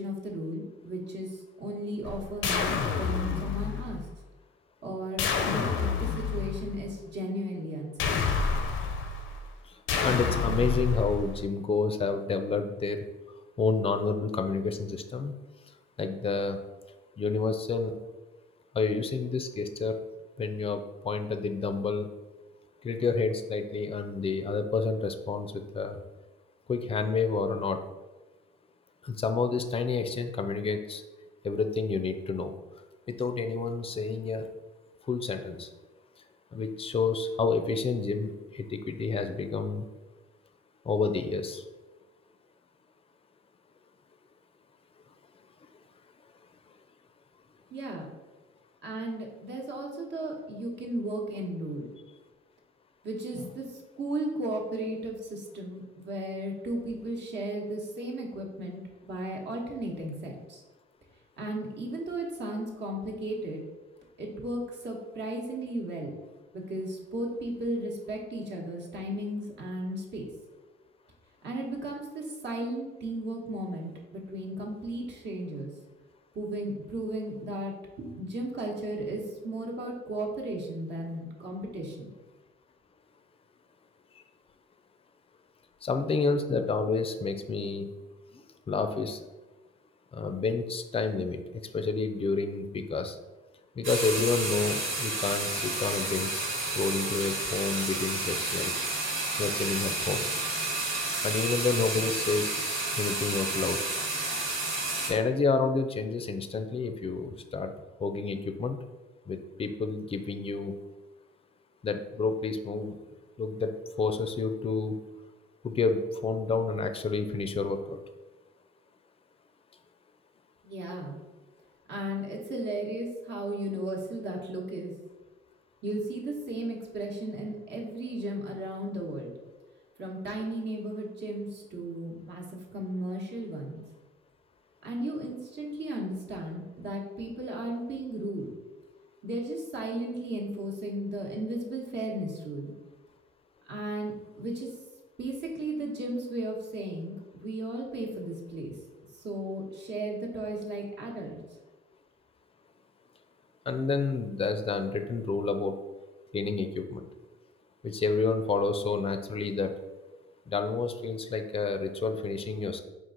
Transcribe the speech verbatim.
of the rule, which is only offered when someone asks, or if the situation is genuinely unsafe. And it's amazing how gym codes have developed their own non-verbal communication system, like the universal. Are you using this gesture when you point at the dumbbell, tilt your head slightly, and the other person responds with a quick hand wave or a nod. And somehow this tiny exchange communicates everything you need to know without anyone saying a full sentence, which shows how efficient gym etiquette has become over the years. Yeah, and there's also the you can work in rule, which is the school cooperative system where two people share the same equipment by alternating sets. And even though it sounds complicated, it works surprisingly well because both people respect each other's timings and space. And it becomes this silent teamwork moment between complete strangers, proving, proving that gym culture is more about cooperation than competition. Something else that always makes me laugh is uh, bench time limit, especially during peak hours, because everyone know you can't sit on a bench scrolling to a phone between sets like you're checking a phone. And even though nobody says anything out loud, the energy around you changes instantly if you start hogging equipment with people giving you that bro please move look that forces you to put your phone down and actually finish your workout. Yeah, and it's hilarious how universal that look is. You'll see the same expression in every gym around the world, from tiny neighborhood gyms to massive commercial ones. And you instantly understand that people aren't being rude. They're just silently enforcing the invisible fairness rule, and which is basically the gym's way of saying we all pay for this place, so share the toys like adults. And then there's the unwritten rule about cleaning equipment, which everyone follows so naturally that it almost feels like a ritual finishing your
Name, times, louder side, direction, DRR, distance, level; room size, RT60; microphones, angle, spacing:
voice 1, 0.0-2.7 3.0-4.0 4.8-8.1 47.7-48.1 48.8-51.9 53.0-60.6 61.4-63.6 64.2-66.1 66.5-70.2 71.4-75.7 76.3-82.1 120.6-121.1 121.9-124.9 125.8-129.3 130.0-133.8 134.8-138.5 139.2-142.7 143.7-144.7 145.2-148.7 149.2-151.4, right 1 dB, 60° right, -1 dB, 1.1 m, -35 dB
sound 1, 2.0-4.0 5.2-6.8 8.0-9.5 9.9-11.4, left 5 dB, 80° left, 0.6 m, -29 dB
voice 2, 10.0-13.0 13.6-15.3 16.0-16.6 17.2-17.9 18.7-19.9 20.4-22.1 22.8-26.0 26.7-27.8 29.0-31.0 31.4-32.5 33.1-34.5 35.1-35.7 36.5-39.8 40.9-41.6 53.3-53.5 85.8-87.9 88.3-89.2 90.1-91.4 91.7-93.2 93.8-96.3 96.7-98.7 99.4-100.3 101.2-103.8 105.1-107.7 108.0-108.8 109.3-110.7 111.8-113.0 113.4-113.7 114.0-115.0 115.6-118.0 153.7-155.8 156.3-157.1 157.8-159.7 160.5-162.8, left 4 dB, 30° left, 8 dB, 0.4 m, -29 dB
sound 2, 93.8-105.1, right 2 dB, 85° right, 1.4 m, -31 dB
4.5 x 2.5 x 3.8 m, 1.2 s
cardioid pair, 90°, 20 cm